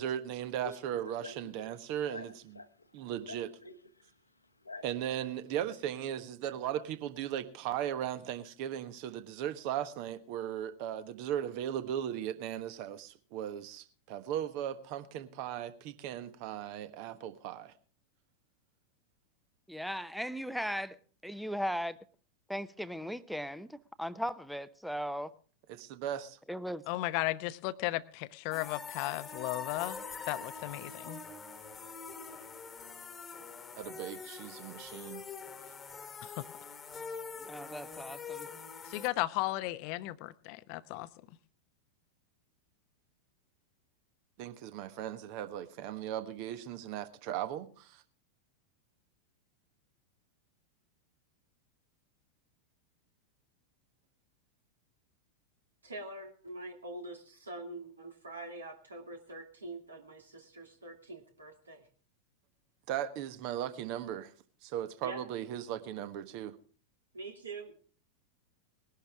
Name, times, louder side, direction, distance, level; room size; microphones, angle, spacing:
voice 1, 0.0-2.3 2.9-3.5 4.8-17.7 25.7-26.4 33.7-35.2 44.4-48.0 62.9-64.3 64.6-66.6, right 10 dB, 45° right, 1.2 m, -37 dB
voice 2, 0.6-1.7 2.1-5.3, left 3 dB, 80° left, 1.2 m, -49 dB
voice 3, 19.7-21.0 21.2-22.0 22.5-25.3 26.5-26.8 37.5-38.5, equal, ahead, 0.7 m, -37 dB
voice 4, 26.9-31.2 36.2-36.5 38.8-41.1, left 19 dB, 45° left, 0.7 m, -35 dB
sound 1, 28.5-39.1, left 5 dB, 20° left, 1.4 m, -44 dB
voice 5, 55.8-61.9 65.0-65.3 67.1-67.7, right 2 dB, 75° right, 2.4 m, -45 dB
20.0 x 11.5 x 3.5 m
figure-of-eight pair, 90°, 0 cm